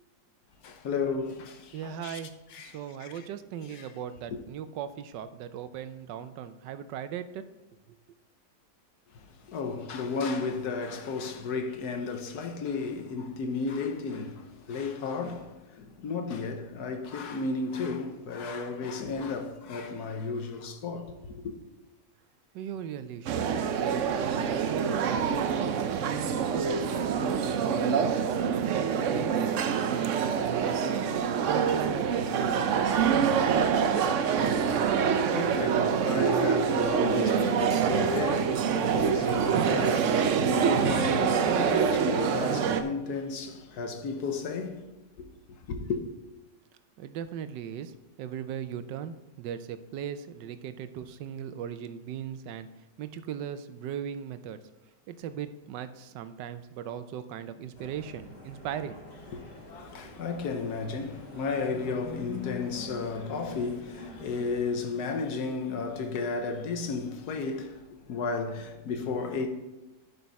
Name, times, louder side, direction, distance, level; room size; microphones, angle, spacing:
voice 1, 0.6-2.2 2.5-3.1 3.7-3.9 4.3-4.4 9.5-21.5 34.3-35.1 35.3-44.8 45.2-45.3 45.7-46.0 59.3-69.5, left 4 dB, 65° left, 1.4 m, -33 dB
voice 2, 1.7-7.4 7.9-8.0 22.5-25.3 26.0-31.0 31.4-32.9 47.0-52.7 53.0-54.6 55.1-59.0, right 9 dB, 85° right, 1.3 m, -38 dB
sound 1, 23.3-42.8, right 7 dB, 65° right, 0.7 m, -26 dB
sound 2, 57.8-64.6, left 4 dB, 25° left, 1.6 m, -44 dB
11.0 x 5.4 x 4.7 m
omnidirectional pair, 1.8 m